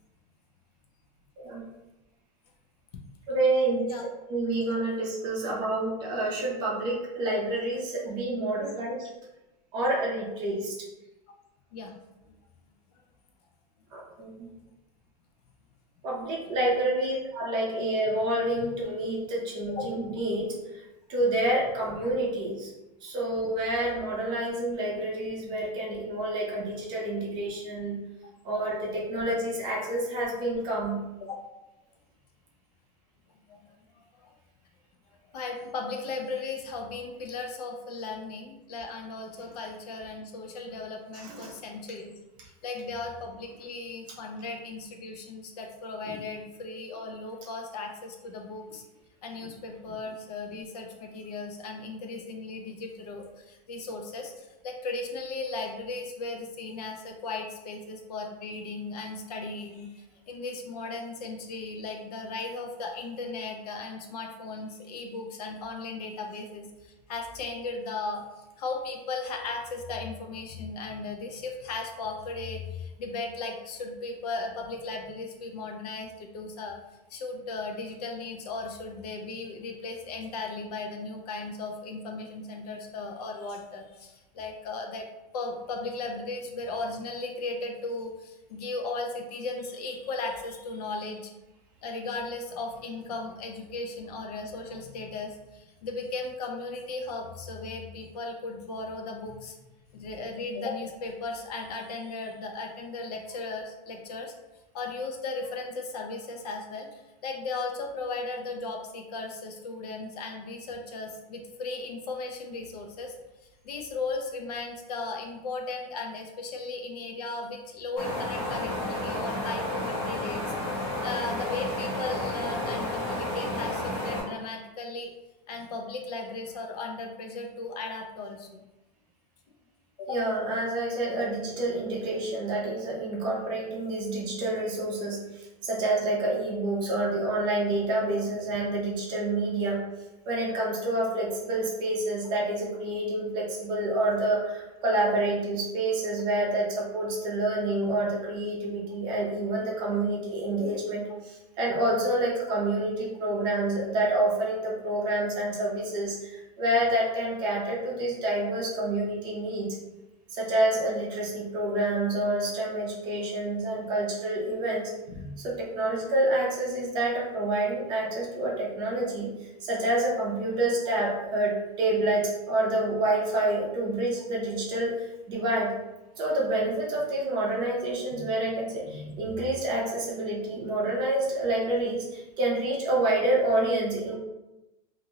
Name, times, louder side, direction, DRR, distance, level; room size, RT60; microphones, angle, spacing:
voice 1, 3.3-3.9 4.3-9.1 9.7-10.8 13.9-14.5 16.0-20.6 21.1-22.7 23.0-28.0 28.4-31.0 41.2-41.5 46.1-46.2 130.1-135.2 135.6-139.9 140.3-159.6 160.3-164.9 165.4-169.3 169.6-174.9 175.3-175.7 176.2-184.2, right 1 dB, 25° right, -3 dB, 0.6 m, -28 dB
voice 2, 11.7-12.0 12.3-12.4 17.0-17.1 18.6-18.7 19.8-19.9 31.3-31.4 33.5-33.6 34.2-34.3 35.3-42.1 42.6-48.8 49.2-68.2 68.6-76.8 77.1-85.1 85.3-91.3 91.8-99.6 99.9-104.3 104.7-113.1 113.4-120.4 120.7-125.1 125.5-128.6 130.0-130.2 165.1-165.3 178.1-178.3 178.9-179.2, left 3 dB, 75° left, 3 dB, 0.6 m, -36 dB
Wind, 118.0-124.2, left 1 dB, 25° left, 0.8 m, -31 dB
3.0 x 2.6 x 2.7 m, 0.99 s
supercardioid pair, 180°, 20 cm